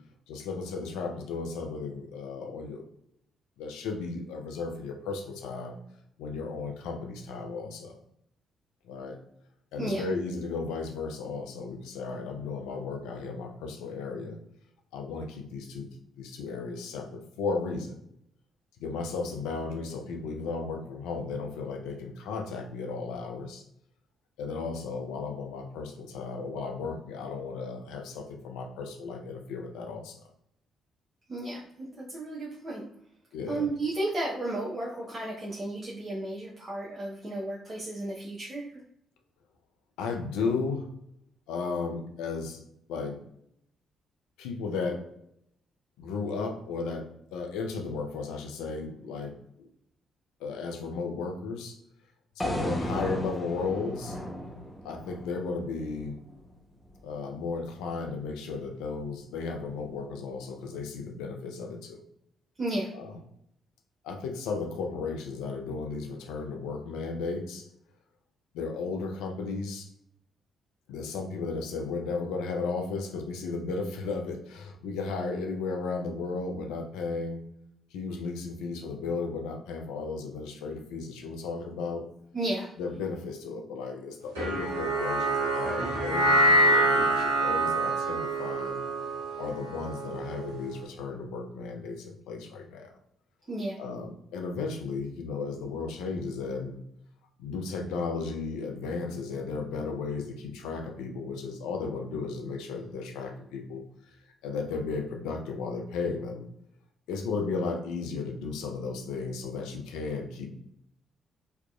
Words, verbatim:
Just limit to the trap is doing something uh, when you that should be uh, reserved for your personal time when you're on company's time also. Right? And it's Yeah. very easy to go vice versa also. We can say, all right, I'm doing my work out here in my personal area. I want to keep these two these two areas separate for a reason. To give myself some boundaries so people, even though I'm working from home, they don't feel like they can contact me at all hours. And then also while I'm on my personal time or while I'm working, I don't want to have something from my personal life interfere with that also. Yeah, that's a really good point. Yeah. Um, do you think that remote work will kind of continue to be a major part of, you know, workplaces in the future? I do um as like people that grew up or that uh, entered the workforce, I should say, like uh, as remote workers, so for higher level roles, I think they're going to be uh, more inclined to make sure that those they have remote workers also because they see the benefits of it too. Yeah. Um, I think some of the corporations that are doing these return to work mandates, they're older companies. There's some people that have said we're never going to have an office because we see the benefit of it. We can hire anywhere around the world. We're not paying huge leasing fees for the building. We're not paying for all those administrative fees that you were talking about. Yeah. There are benefits to it, but like it's the older corporations that have very leadership roles that I tend to find are the ones that are having these return to work mandates in place right now. Yeah. Um, and eventually, you know, as the world changes and new technology advances and there are better ways to keep track of people, which is all they want to do is just make sure that they're tracking people and that they're being productive while they're paying them. It's going to be a lot easier to do some of those things so that you can keep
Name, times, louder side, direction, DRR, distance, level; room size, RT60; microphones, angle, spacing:
voice 1, 0.3-2.9 3.6-5.8 6.2-8.0 8.8-9.2 9.7-14.4 14.9-15.9 16.2-18.0 18.8-23.6 24.4-30.2 33.3-33.7 40.0-40.9 41.5-42.6 42.9-43.2 44.4-45.0 46.0-49.7 50.4-51.8 52.4-54.2 54.8-56.2 57.0-62.0 62.9-63.2 64.0-67.7 68.5-69.9 70.9-77.4 77.9-82.1 82.8-88.8 89.4-92.9 93.8-96.8 97.4-103.8 104.4-106.4 107.1-110.5, left 4 dB, 70° left, 3 dB, 0.3 m, -34 dB
voice 2, 31.3-32.8 33.5-38.8 62.6-62.9 82.3-82.7 93.5-93.8, right 2 dB, 30° right, -6 dB, 0.7 m, -33 dB
sound 1, 52.4-56.5, equal, 20° left, 0.5 m, -35 dB
sound 2, 84.4-90.7, right 1 dB, 80° right, 0.6 m, -26 dB
2.7 x 2.3 x 2.2 m, 0.75 s
figure-of-eight pair, 40°, 0 cm